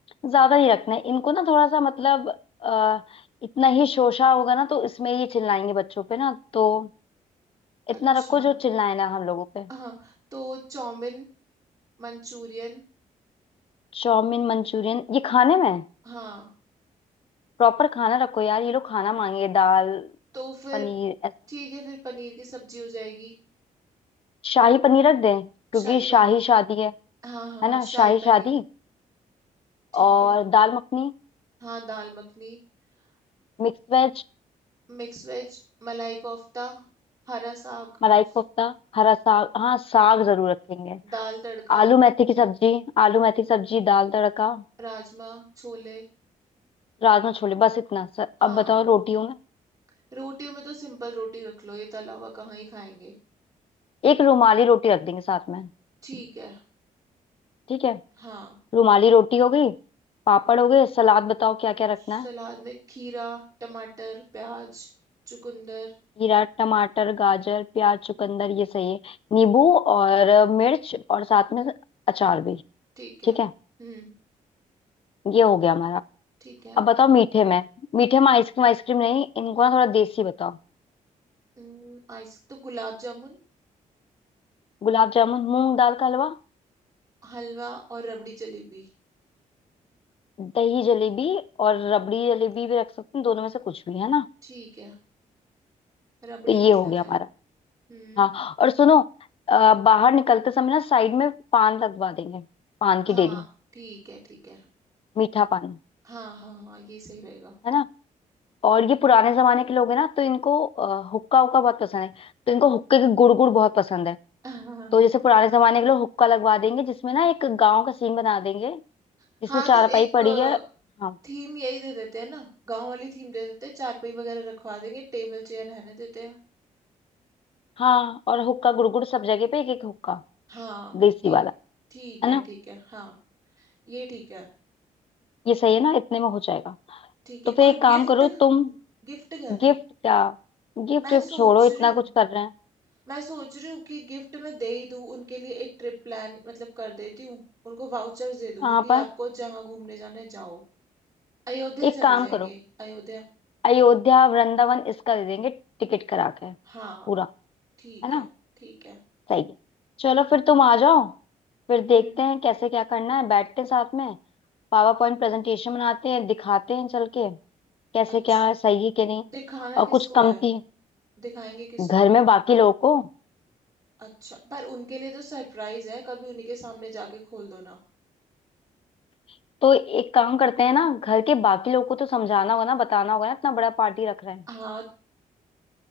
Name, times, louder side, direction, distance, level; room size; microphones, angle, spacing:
voice 1, 0.2-2.4 2.6-3.0 3.6-6.9 7.9-9.7 13.9-15.8 17.6-20.1 20.7-21.1 24.4-26.9 27.6-28.6 29.9-31.1 33.6-34.2 38.0-41.0 41.7-44.6 47.0-49.3 54.0-55.7 57.7-58.0 58.7-59.8 60.3-62.3 66.2-71.7 72.1-72.6 73.2-73.5 75.2-76.0 76.8-77.7 77.9-80.6 84.8-86.4 90.4-92.9 93.1-94.3 96.5-97.3 98.2-99.1 99.5-102.4 102.8-103.4 105.2-105.8 107.6-107.9 108.6-114.2 114.9-118.8 119.4-120.6 121.0-121.2 127.8-130.2 130.9-131.5 132.2-132.4 135.5-137.0 137.5-138.7 139.5-139.8 140.0-140.3 140.8-142.5 148.6-149.1 151.8-152.5 153.6-156.5 157.1-157.3 158.0-158.3 159.3-159.5 160.0-161.1 161.7-164.2 164.7-167.4 167.9-169.2 169.8-170.6 171.8-173.1 179.6-184.4, left 8 dB, 45° left, 0.6 m, -20 dB
voice 2, 7.9-8.5 9.7-11.3 12.0-12.8 16.0-16.5 20.3-20.9 21.5-23.3 25.7-26.4 27.2-28.5 29.9-30.4 31.6-32.6 34.9-36.8 37.3-37.9 41.0-41.9 44.8-46.1 48.4-48.7 50.1-53.1 56.0-56.6 58.2-58.6 62.0-64.9 65.3-65.9 73.0-73.4 73.8-74.1 76.4-76.8 81.6-83.4 87.2-88.9 94.4-95.0 96.2-97.2 97.9-98.2 103.1-103.4 103.7-104.7 106.0-107.5 114.4-115.1 119.4-120.6 121.2-126.4 130.5-131.4 131.9-133.2 133.6-134.5 137.2-138.3 139.0-139.7 141.0-142.1 143.1-150.6 151.5-153.2 156.7-157.1 157.8-158.2 158.6-159.0 161.9-162.2 168.3-168.4 169.3-170.4 171.2-172.1 174.0-177.8 184.5-184.8, right 3 dB, 25° right, 3.3 m, -37 dB
15.5 x 9.1 x 4.3 m
cardioid pair, 135°, 14 cm